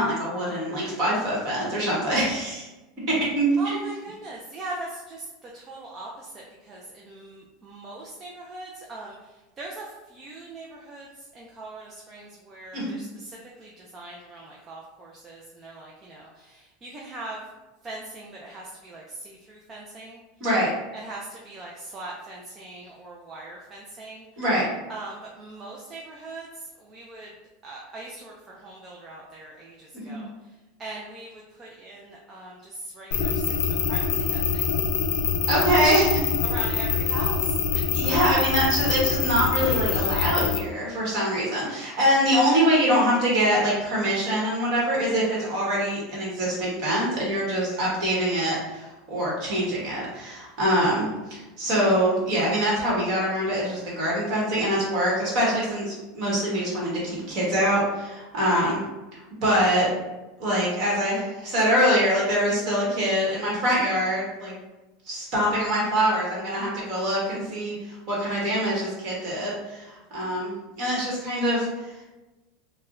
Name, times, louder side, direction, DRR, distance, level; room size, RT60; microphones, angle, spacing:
voice 1, 0.0-2.7 3.1-3.8 12.7-13.0 20.4-20.7 24.4-24.6 29.9-30.2 35.5-36.3 37.9-58.8 59.4-59.9 60.4-64.5 65.1-71.7, equal, 35° right, -5 dB, 1.3 m, -24 dB
voice 2, 3.6-17.4 17.8-20.2 20.9-24.4 24.9-27.3 27.6-30.5 30.8-34.7 36.4-38.0 58.5-58.7, right 2 dB, 15° right, -3 dB, 0.3 m, -40 dB
sound 1, 33.1-40.6, left 6 dB, 55° left, 0.4 m, -25 dB
4.5 x 2.1 x 2.5 m, 1.1 s
supercardioid pair, 180°, 0 cm